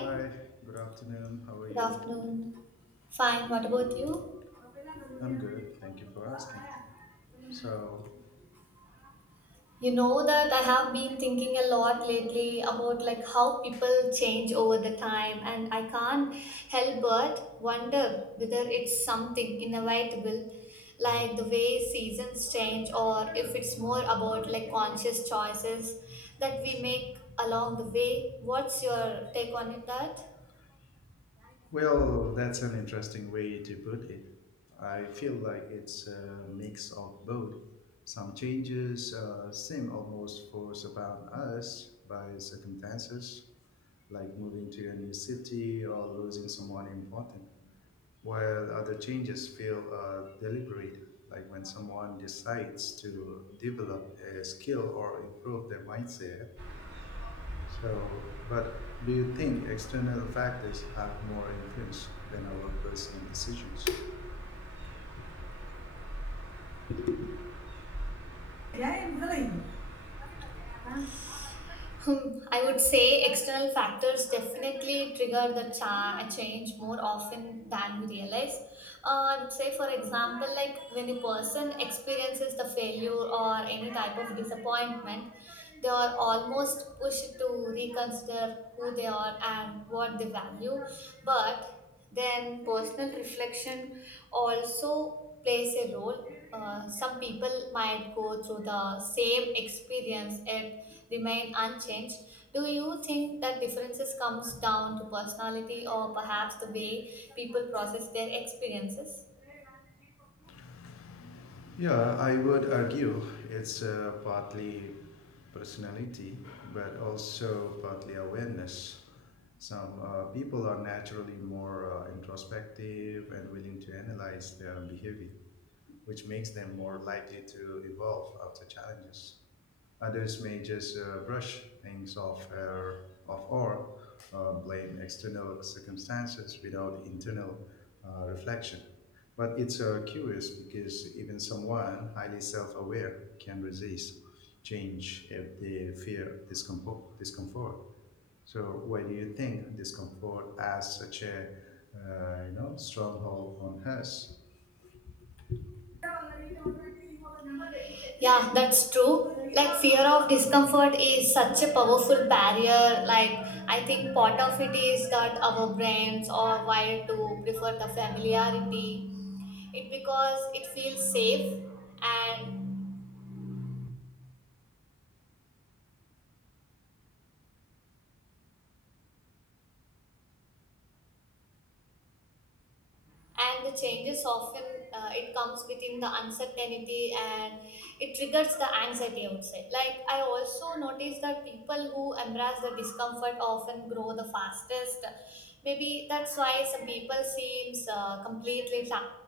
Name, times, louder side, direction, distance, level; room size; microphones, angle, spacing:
voice 1, 0.0-2.0 3.7-4.2 4.9-6.7 7.5-8.1 21.0-21.3 31.7-34.3 34.7-37.6 38.1-43.4 44.1-47.7 48.2-51.0 51.3-56.5 57.2-64.2 65.2-65.3 66.8-67.3 110.5-125.3 126.1-129.4 130.0-137.6 138.0-138.9 139.4-147.8 148.5-154.4 154.8-155.0 155.5-155.7 155.9-156.0 156.5-156.8, left 5 dB, 70° left, 0.4 m, -37 dB
voice 2, 1.7-2.5 3.1-4.2 4.6-5.2 6.3-7.1 7.3-7.7 9.0-9.1 9.8-17.3 17.6-27.1 27.4-30.1 68.7-69.6 70.2-91.7 92.1-95.1 95.4-109.0 109.4-109.8 156.0-156.7 157.2-173.9 183.3-199.0, left 1 dB, 10° right, 0.5 m, -30 dB
sound 1, 56.6-72.0, equal, 55° right, 1.2 m, -42 dB
5.5 x 4.4 x 4.3 m
head